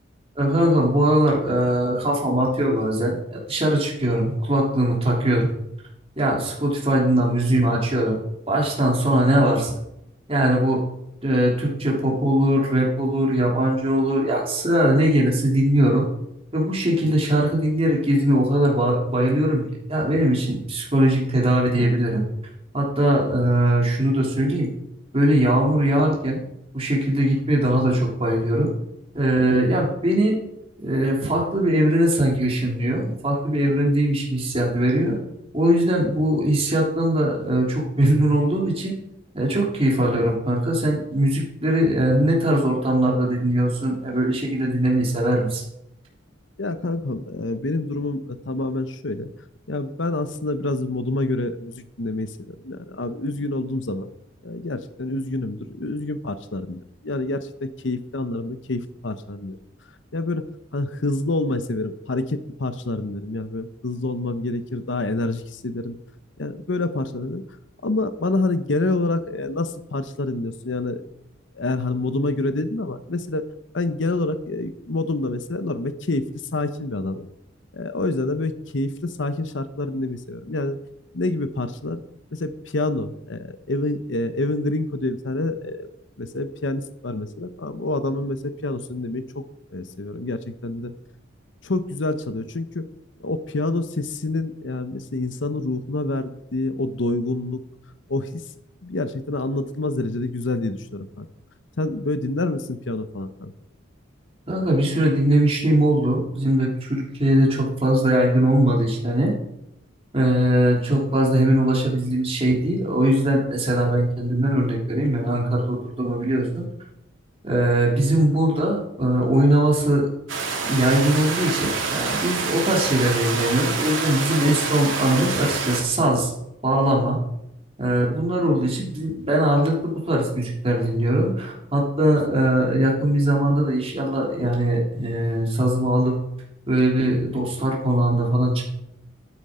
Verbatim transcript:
Ya kanka bu aralar e, kafam atıyor bazen. Ya dışarı çıkıyorum, kulaklığımı takıyorum. Ya Spotify'dan müziğimi açıyorum. Baştan sona ne varsa. Yani bu e, Türkçe pop olur, rap olur, yabancı olur. Ya sırada ne gelirse dinliyorum. Ve bu şekilde şarkı dinleyerek gezmeye o kadar ba- bayılıyorum ki. Ya benim için psikolojik tedavi diyebilirim. Hatta e, şunu da söyleyeyim. Böyle yağmur yağarken bu şekilde gitmeye daha da çok bayılıyorum. E, Ya beni e, farklı bir evrene sanki ışınlıyor. Farklı bir evrendeymiş gibi hissiyat veriyor. O yüzden bu hissiyattan da e, çok memnun olduğum için e, çok keyif alıyorum kanka. Sen müzikleri e, ne tarz ortamlarda dinliyorsun? E, böyle şekilde dinlemeyi sever misin? Ya kankam, e, benim durumum e, tamamen şöyle. Ya ben aslında biraz moduma göre müzik dinlemeyi seviyorum. Yani abi üzgün olduğum zaman yani gerçekten üzgünümdür. Üzgün parçalar dinlerim. Yani gerçekten keyifli anlarımda keyifli parçalar dinlerim. Ya böyle hani hızlı olmayı severim. Hareketli parçalar dinlerim. Yani böyle hızlı olmam gerekir. Daha enerjik hissederim. Yani böyle parçalar dinlerim. Ama bana hani genel olarak e, nasıl parçalar dinliyorsun? Yani eğer hani moduma göre dedin ama mesela ben genel olarak e, modumda mesela normal keyifli, sakin bir adamım. E, o yüzden de böyle keyifli, sakin şarkılar dinlemeyi seviyorum. Yani ne gibi parçalar? Mesela piyano. E, Evan, e, Evan Gringo diye bir tane e, mesela piyanist var mesela. Ama o adamın mesela piyanosunu dinlemeyi çok e, seviyorum. Gerçekten de çok güzel çalıyor. Çünkü o piyano sesinin yani mesela insanın ruhuna verdiği o doygunluk, o his gerçekten anlatılmaz derecede güzel diye düşünüyorum kanka. Sen böyle dinler misin piyano falan kanka? Kanka bir süre dinlemişliğim oldu. Bizim de Türkiye'de çok fazla yaygın olmadı işte hani. Ee, çok fazla hemen ulaşabildiğimiz şey değil. O yüzden mesela ben kendimden örnek vereyim. Ben Ankara'da oturduğumu biliyorsun. Ee, bizim burada e, oyun havası yaygın olduğu için yani biz o tarz şeyler öğreniyoruz. O yüzden bizim en son anımız açıkçası saz, bağlama. Ee, bunlar olduğu için biz- ben ağırlıklı bu tarz müzikler dinliyorum. Hatta e, yakın bir zamanda da inşallah yani e, sazımı alıp böyle bir dostlar konağında falan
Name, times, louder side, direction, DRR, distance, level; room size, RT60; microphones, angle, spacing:
voice 1, 0.3-5.5 6.2-8.2 8.5-9.7 10.3-10.8 11.2-16.1 16.5-19.6 19.9-22.2 22.7-24.7 25.1-26.4 26.7-28.7 29.1-30.4 30.8-35.2 35.5-38.9 39.3-45.6 104.5-109.3 110.1-116.6 117.4-120.1 120.6-126.3 126.6-127.2 127.8-136.2 136.7-138.6, right 1 dB, 30° right, -3 dB, 3.1 m, -21 dB
voice 2, 46.6-49.3 49.7-54.1 54.4-59.6 60.1-60.4 60.7-66.0 66.4-67.4 67.8-71.0 71.5-73.4 73.7-76.3 76.5-77.3 77.7-80.8 81.1-82.0 82.3-85.9 86.2-89.4 89.7-90.9 91.6-92.8 93.2-97.6 98.1-98.4 98.8-101.3 101.8-103.5 132.0-132.1, left 2 dB, 70° left, 11 dB, 0.9 m, -27 dB
sound 1, 120.3-125.8, right 4 dB, 90° right, 2.9 m, -27 dB
12.0 x 9.8 x 5.0 m, 0.81 s
head